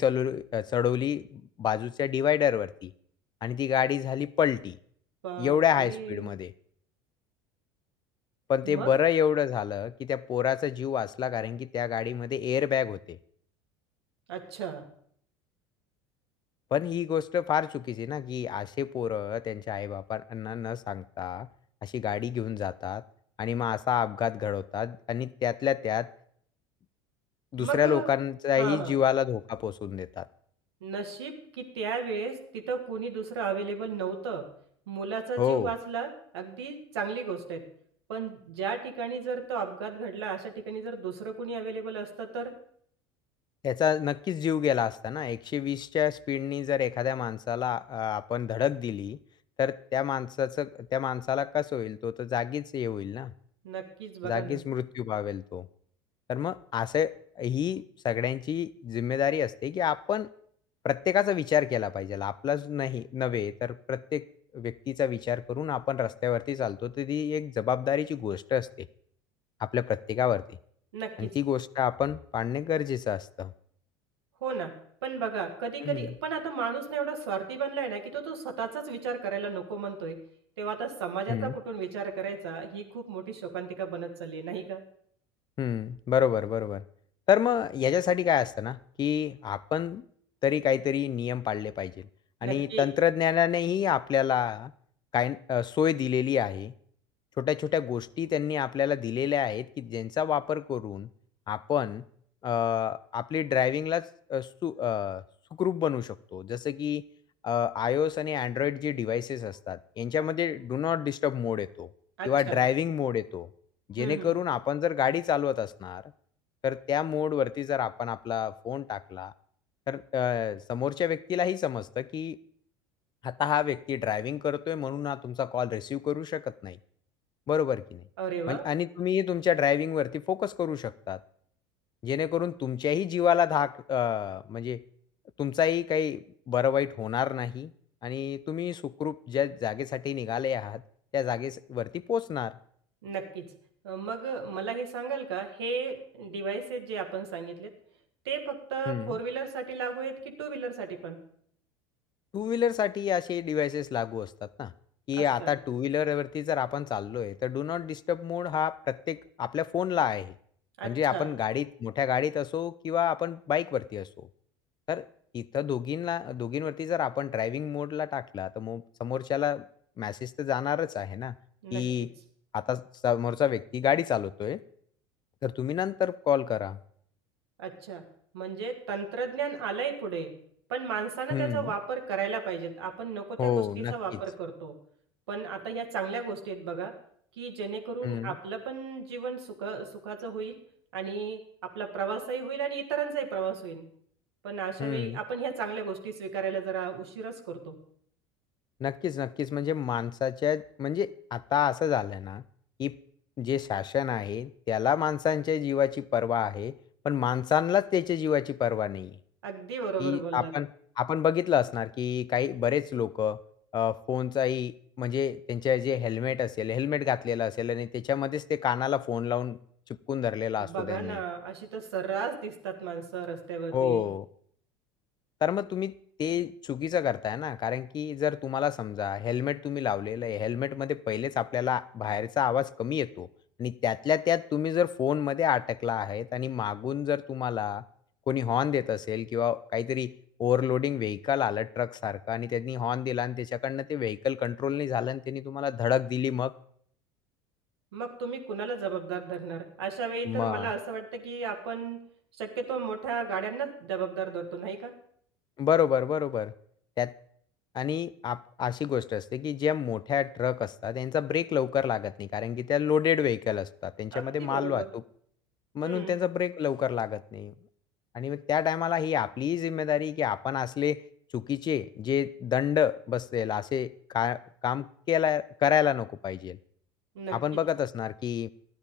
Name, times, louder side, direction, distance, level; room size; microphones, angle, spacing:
voice 1, 0.0-2.9 3.4-4.8 5.4-6.5 8.5-13.2 16.7-21.5 21.8-23.0 23.4-26.1 27.5-30.3 35.4-35.7 43.6-49.2 49.6-53.3 54.2-55.7 56.3-60.3 60.8-64.3 64.5-68.9 69.6-70.4 71.2-73.5 75.8-76.1 81.3-81.5 85.6-86.8 87.3-90.0 90.4-92.1 92.4-94.7 95.1-96.7 97.4-101.1 101.5-102.0 102.4-105.2 105.6-107.0 107.4-111.9 112.2-113.5 113.9-116.0 116.6-119.3 119.9-122.4 123.2-126.8 127.5-128.0 128.5-131.2 132.0-134.8 135.4-137.7 138.0-140.8 141.1-142.6 148.9-149.2 152.3-154.7 155.1-160.3 160.8-164.1 164.9-165.1 165.3-169.6 170.0-171.4 171.7-172.1 172.5-174.6 175.4-176.8 181.3-181.7 183.4-184.2 188.0-188.4 194.8-195.2 198.8-202.4 202.8-203.0 203.4-206.8 207.0-209.2 210.0-210.7 211.0-213.4 213.7-219.6 220.1-221.2 223.7-224.3 225.4-225.9 226.2-233.3 233.6-237.8 238.3-240.1 240.4-246.5 250.2-250.7 255.6-256.5 257.0-257.1 257.7-265.0 265.7-267.5 268.1-271.0 271.3-276.6 277.3-278.5, left 9 dB, 35° left, 0.5 m, -28 dB
voice 2, 5.2-6.3 8.6-8.9 14.3-14.8 27.6-28.1 28.6-28.9 30.8-34.4 34.9-37.6 38.1-42.5 53.6-54.6 70.9-71.3 74.4-74.7 75.0-80.2 80.6-84.8 92.4-92.8 112.2-112.6 114.0-114.4 128.2-128.6 143.0-143.5 143.8-147.7 148.2-151.2 155.2-155.5 160.8-161.3 171.6-172.1 177.6-178.0 178.3-180.3 180.7-184.7 185.3-186.9 187.4-190.6 190.9-193.8 194.4-197.7 209.4-210.5 220.6-224.1 247.9-252.0 252.4-254.9 264.1-264.8 265.8-266.2 277.1-277.4, right 6 dB, 80° right, 1.7 m, -34 dB
12.5 x 10.5 x 5.2 m
hypercardioid pair, 80°, 13 cm